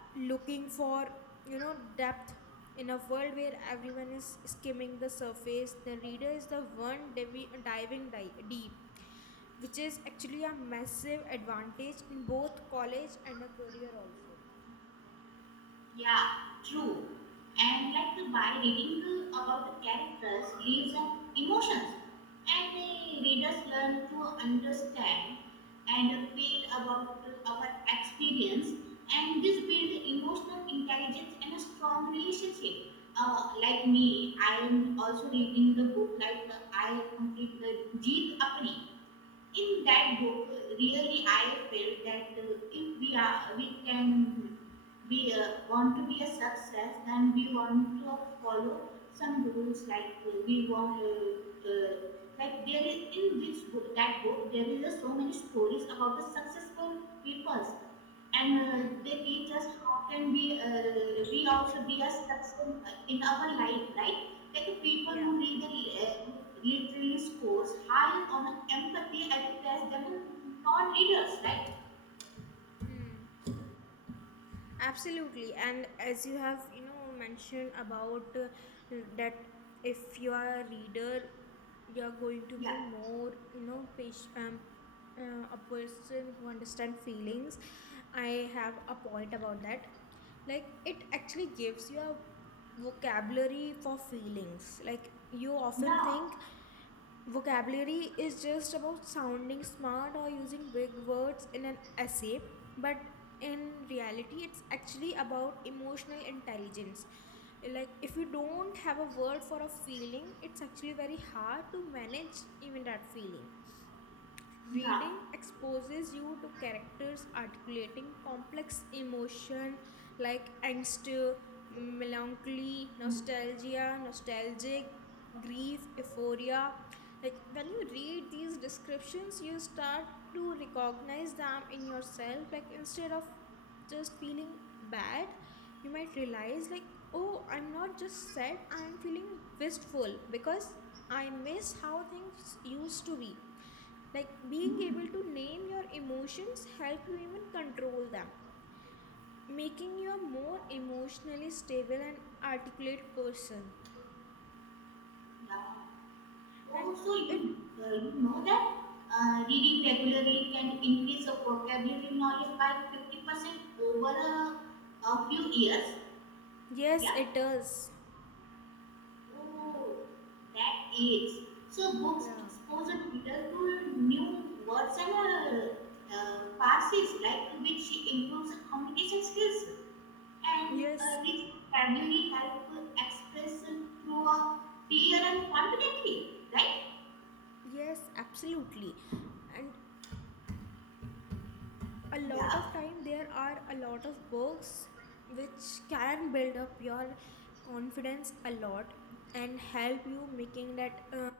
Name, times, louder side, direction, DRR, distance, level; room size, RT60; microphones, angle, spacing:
voice 1, 0.1-1.1 1.5-2.4 2.8-8.7 9.0-14.4 58.6-59.0 61.2-61.6 65.1-65.4 72.9-73.3 74.8-79.4 79.8-81.3 81.9-84.6 85.2-89.8 90.2-92.2 92.8-95.0 95.3-96.9 97.3-103.0 103.4-113.5 114.7-115.2 115.6-121.4 121.7-124.9 125.3-133.3 133.9-136.8 137.1-140.7 141.1-148.3 149.5-153.7 156.5-156.9 157.3-157.4 166.7-167.9 172.2-172.6 180.7-181.0 187.6-189.2 189.5-189.7 192.1-194.9 195.3-198.9 199.3-201.3, left 4 dB, 35° left, 13 dB, 0.6 m, -40 dB
voice 2, 16.0-16.3 16.7-17.0 17.6-21.1 21.4-21.8 22.5-25.2 25.9-27.0 27.5-28.6 29.1-31.1 31.4-32.7 33.2-37.8 38.0-38.7 39.5-44.4 45.1-48.8 49.2-51.3 51.6-52.0 52.4-56.4 56.8-56.9 57.3-57.6 58.3-62.7 63.1-64.1 64.5-66.2 66.6-70.3 70.6-71.6 82.6-82.7 95.8-96.2 114.7-115.0 123.0-123.1 144.6-145.0 155.5-155.6 156.7-157.5 157.8-158.6 159.1-162.8 163.3-163.5 163.8-164.5 165.0-165.8 167.0-167.1 169.3-169.9 170.6-171.2 171.8-172.2 172.7-173.0 173.3-175.7 176.1-178.4 178.7-179.5 180.4-181.3 181.7-183.1 183.3-183.7 184.1-184.4 184.9-186.2 186.5-186.7 192.3-192.6, right 3 dB, 60° right, 2 dB, 2.0 m, -32 dB
21.0 x 16.0 x 2.9 m, 1.0 s
head